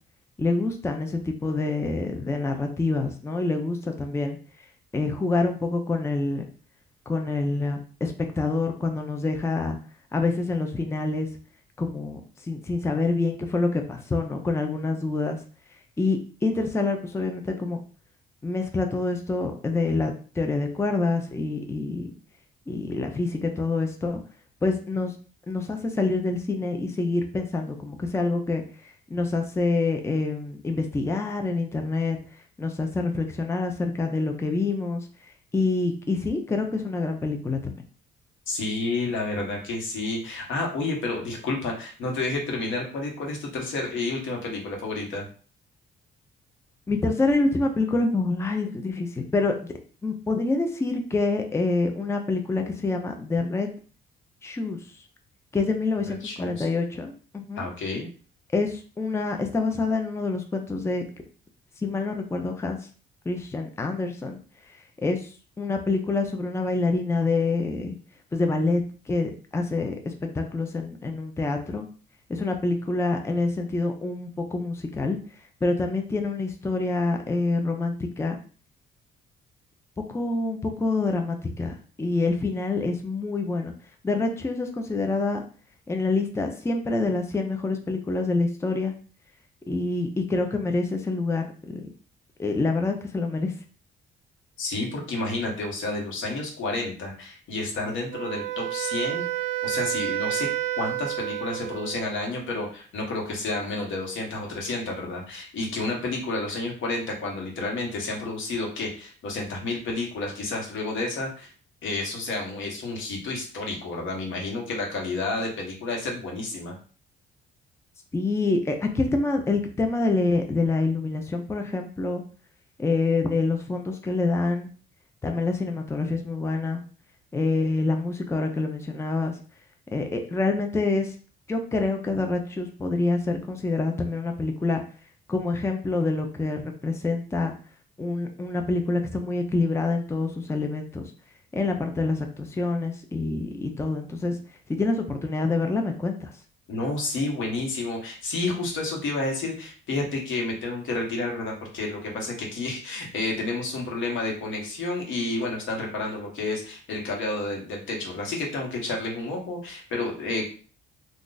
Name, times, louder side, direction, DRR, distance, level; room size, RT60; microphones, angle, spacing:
voice 1, 0.4-4.4 4.9-6.4 7.1-9.8 10.1-11.3 11.8-15.4 16.0-17.8 18.4-22.1 22.7-24.2 24.6-25.1 25.5-32.2 32.6-35.1 35.5-37.8 46.9-49.7 50.0-53.7 54.4-55.0 55.5-57.7 58.5-61.0 61.8-62.8 63.3-64.4 64.7-68.0 68.3-71.8 72.3-75.2 75.6-78.4 80.1-83.7 84.0-85.4 85.9-88.9 89.7-91.9 92.4-93.5 118.1-122.2 122.8-124.7 125.2-126.8 127.3-129.4 129.9-131.1 131.5-134.8 135.3-137.5 138.0-141.1 141.5-144.4 144.7-146.3, left 3 dB, 15° left, 4 dB, 0.5 m, -26 dB
voice 2, 38.5-45.3 56.1-56.7 57.5-58.1 94.6-99.2 99.6-100.5 100.8-111.5 111.8-116.7 146.7-160.5, left 2 dB, 75° left, 0 dB, 1.1 m, -30 dB
Wind instrument woodwind instrument, 98.1-102.2, right 13 dB, 70° right, 0.4 m, -30 dB
2.5 x 2.4 x 3.8 m, 0.40 s
cardioid pair, 90°, 20 cm